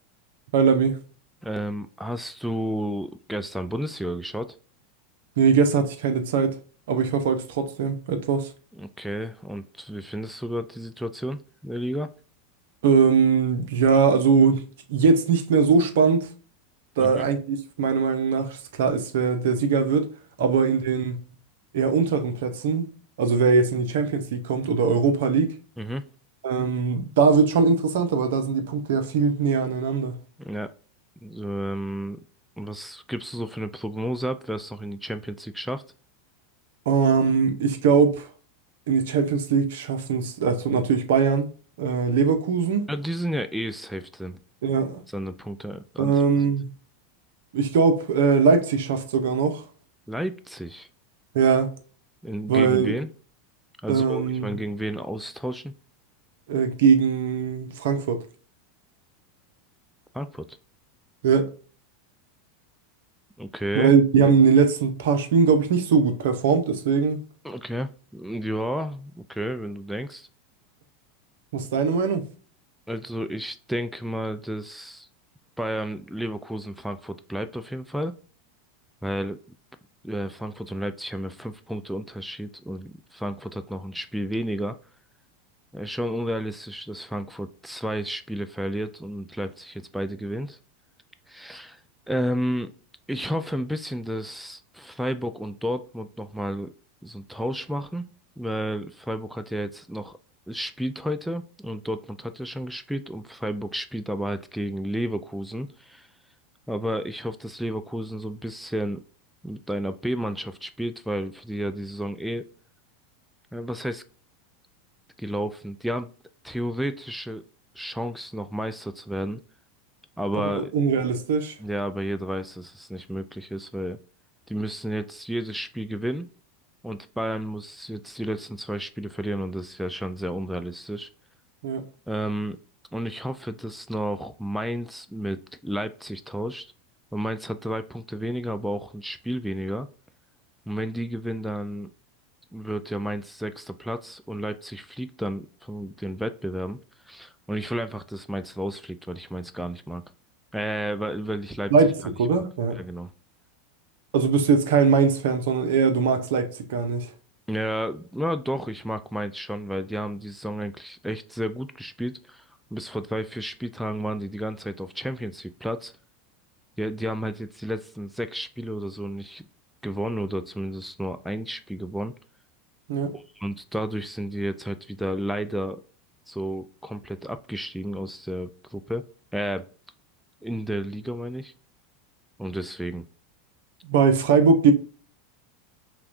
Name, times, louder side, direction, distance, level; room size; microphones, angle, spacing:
voice 1, 0.5-1.0 5.4-6.6 6.9-8.5 12.8-16.3 17.0-20.1 20.4-21.3 21.7-22.9 23.2-25.5 26.4-30.2 36.9-38.3 38.9-41.5 41.8-42.9 44.6-45.0 46.0-46.7 47.5-49.6 51.3-51.7 52.5-52.9 53.9-54.6 56.5-58.2 61.2-61.5 63.7-67.2 71.5-72.2 120.5-121.6 131.6-131.8 151.7-151.9 152.2-152.8 154.1-157.1 172.9-173.1 183.8-184.7, right 5 dB, 75° right, 0.6 m, -21 dB
voice 2, 1.4-4.6 8.7-12.1 17.0-17.3 20.4-20.5 25.8-26.1 30.4-30.7 31.2-32.2 32.6-35.8 42.9-44.4 45.1-46.1 50.1-50.9 52.2-53.1 53.8-55.7 60.1-60.5 63.4-63.9 67.4-70.3 72.9-75.1 75.6-78.1 79.0-79.4 80.0-84.8 85.7-90.6 91.3-92.7 93.1-96.7 97.0-98.1 98.4-100.2 100.5-106.1 106.7-109.0 109.4-112.4 113.5-114.0 115.2-116.1 116.4-117.4 117.8-119.4 120.2-120.7 121.6-124.0 124.5-126.3 126.8-131.1 132.1-132.6 132.9-136.7 137.1-139.9 140.7-141.9 142.5-146.8 147.0-150.0 150.5-151.7 152.0-152.5 152.7-153.1 157.5-162.4 162.7-165.9 166.8-169.4 169.8-172.1 173.1-175.8 176.3-179.0 179.3-179.7 180.4-181.5 182.4-183.0, equal, ahead, 0.3 m, -31 dB
5.8 x 2.3 x 2.5 m
hypercardioid pair, 100°, 0 cm